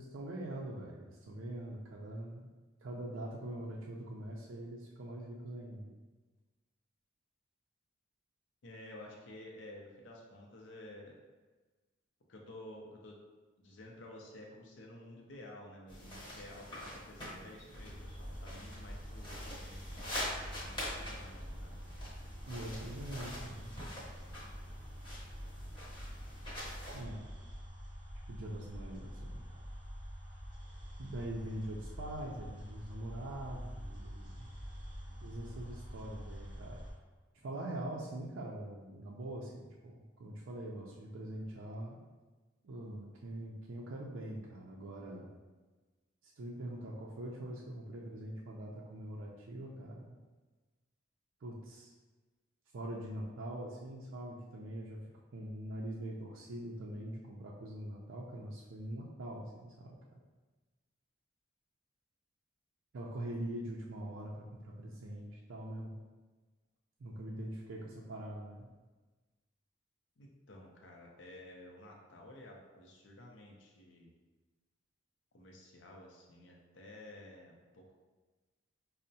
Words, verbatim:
estão ganhando, velho. Eles estão ganhando. Cada, cada data comemorativa do comércio, aí eles ficam mais ricos ainda. É, eu acho que, é, no fim das contas, é, o que eu tô, o que eu tô dizendo para você é como ser um mundo ideal, né? Mas o mundo ideal para acontecer é isso mesmo. Tá muito mais pro que a gente imagina, né? E é tudo bem. O Dia das Mães, assim. Daí vem o Dia dos Pais, aí tem os namorados, todas essas histórias aí, cara. Te falar a real, assim, cara, na boa, assim, tipo, como eu te falei, eu gosto de presentear uh, quem, quem eu quero bem, cara. Agora, se tu me perguntar qual foi a última vez que eu comprei presente pra data comemorativa, cara, putz, fora de Natal, assim, sabe, que também eu já fico com o nariz bem torcido também de comprar coisa no Natal, cara, mas foi no Natal, assim, sabe, cara. Aquela correria de última hora pra comprar presente e tal, né? Nunca me identifiquei com essa parada, né? Então, cara, é, o Natal ele é absurdamente comercial, assim, até um pouco.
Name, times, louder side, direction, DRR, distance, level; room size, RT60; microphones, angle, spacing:
voice 1, 0.0-2.5 2.8-5.9 22.5-23.7 26.9-27.3 28.3-29.6 31.0-34.5 35.2-36.8 37.4-42.0 42.6-45.2 46.2-50.2 51.4-51.9 52.7-55.0 55.3-60.0 62.9-66.0 67.0-68.7, right 1 dB, 70° right, -3 dB, 0.4 m, -43 dB
voice 2, 8.6-11.2 12.3-13.2 13.6-21.8 35.0-35.3 37.3-37.4 70.2-74.1 75.3-78.0, left 1 dB, 60° left, -1 dB, 0.5 m, -52 dB
sound 1, 15.9-27.0, left 1 dB, 25° left, 0.8 m, -45 dB
sound 2, 17.7-36.9, equal, 20° right, 0.7 m, -47 dB
5.3 x 2.1 x 2.6 m, 1.3 s
head